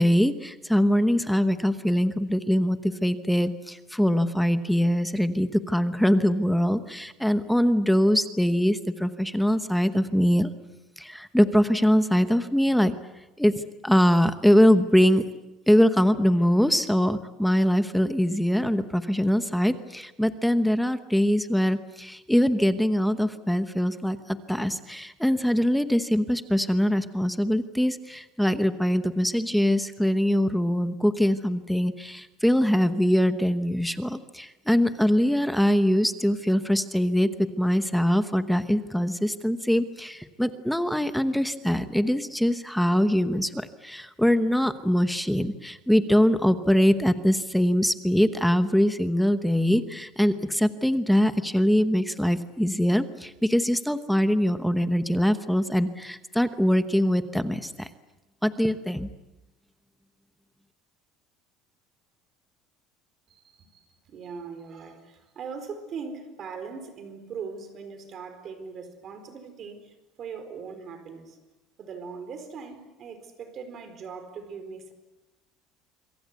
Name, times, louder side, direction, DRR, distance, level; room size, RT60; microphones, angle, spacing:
voice 1, 0.0-10.5 11.0-12.9 13.4-13.5 13.8-15.2 15.7-57.9 58.4-59.1, equal, ahead, 10 dB, 1.0 m, -23 dB
voice 2, 63.3-71.4 71.8-74.9, right 5 dB, 35° right, 9 dB, 4.4 m, -40 dB
27.0 x 24.0 x 8.3 m, 1.0 s
cardioid pair, 165°, 0 cm